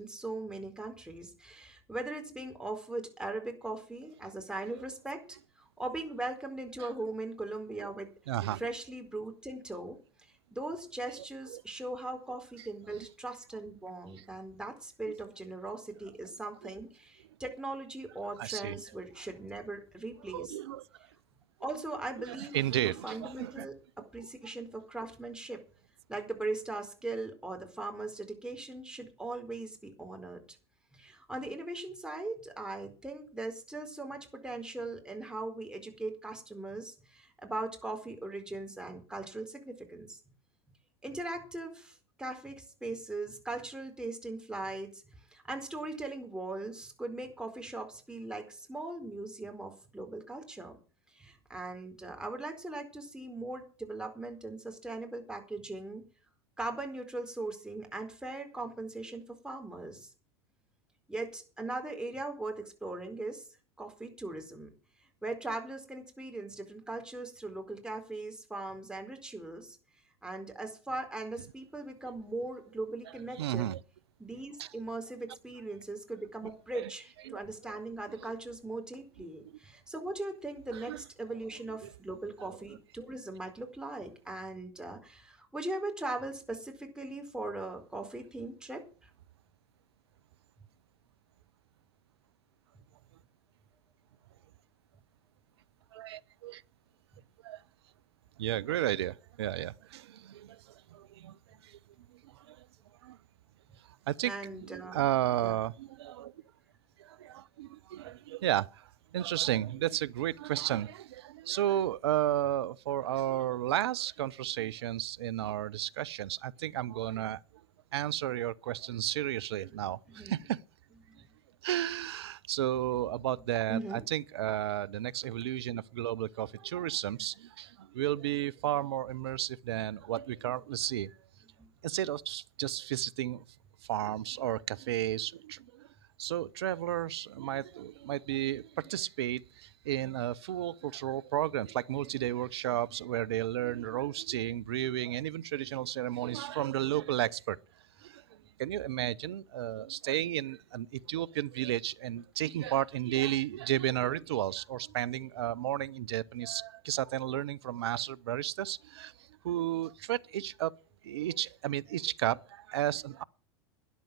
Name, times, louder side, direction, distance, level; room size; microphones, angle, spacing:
voice 1, 0.0-5.4 5.8-8.1 8.6-10.0 10.5-20.6 21.6-22.6 22.8-25.6 26.1-30.4 30.9-40.2 41.0-45.0 45.3-50.8 51.1-56.0 56.6-60.1 61.1-63.5 63.8-64.7 65.2-69.8 70.2-73.7 74.2-88.8 104.2-105.0 105.4-105.5 120.1-120.3 121.1-121.2 123.7-124.1 131.6-131.7, right 2 dB, 5° right, 4.4 m, -40 dB
voice 2, 8.3-8.7 11.5-11.6 12.6-13.0 18.4-18.8 20.3-20.8 22.3-23.7 73.4-73.8 74.6-74.7 76.7-76.9 77.3-77.4 80.7-81.0 81.8-81.9 95.9-96.6 97.4-97.6 98.4-101.4 101.6-101.8 102.5-102.7 103.0-103.2 104.1-106.3 107.0-117.4 117.9-120.6 121.6-131.1 131.8-133.4 133.9-135.9 136.2-147.6 148.0-148.2 148.6-159.1 159.4-160.7 161.0-163.2, right 13 dB, 75° right, 0.6 m, -33 dB
12.5 x 10.5 x 6.3 m
hypercardioid pair, 85°, 14 cm